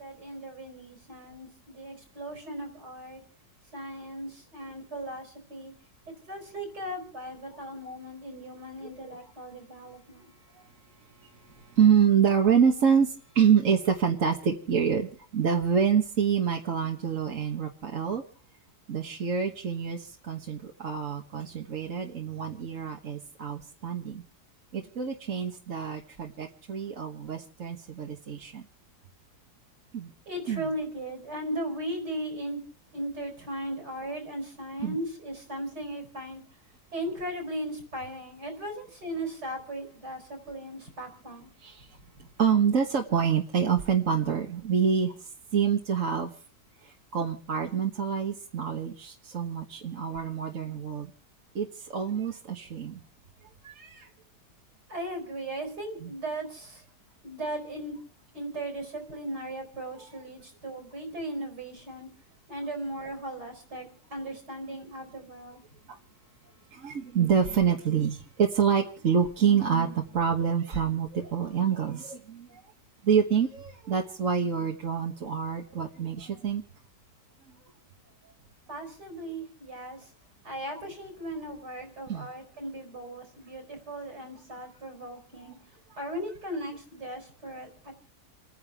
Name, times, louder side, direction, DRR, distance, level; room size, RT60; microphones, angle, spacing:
voice 1, 0.0-3.2 3.7-5.7 6.1-10.3 30.3-32.6 32.9-36.4 36.9-41.5 42.2-42.3 54.9-56.8 57.2-58.0 58.3-62.1 62.5-65.6 78.7-80.1 80.4-85.6 86.0-87.9, right 1 dB, 75° right, 4 dB, 5.0 m, -37 dB
voice 2, 11.7-18.2 18.9-24.2 24.7-28.6 29.9-30.1 30.5-30.7 34.8-35.0 41.6-41.9 42.4-45.1 45.5-46.3 46.8-51.1 51.5-53.0 53.6-54.1 56.0-56.1 65.9-66.0 66.7-72.6 73.0-76.6 82.1-82.3, right 7 dB, 50° right, 1 dB, 1.6 m, -27 dB
29.5 x 10.0 x 3.5 m, 0.39 s
omnidirectional pair, 1.8 m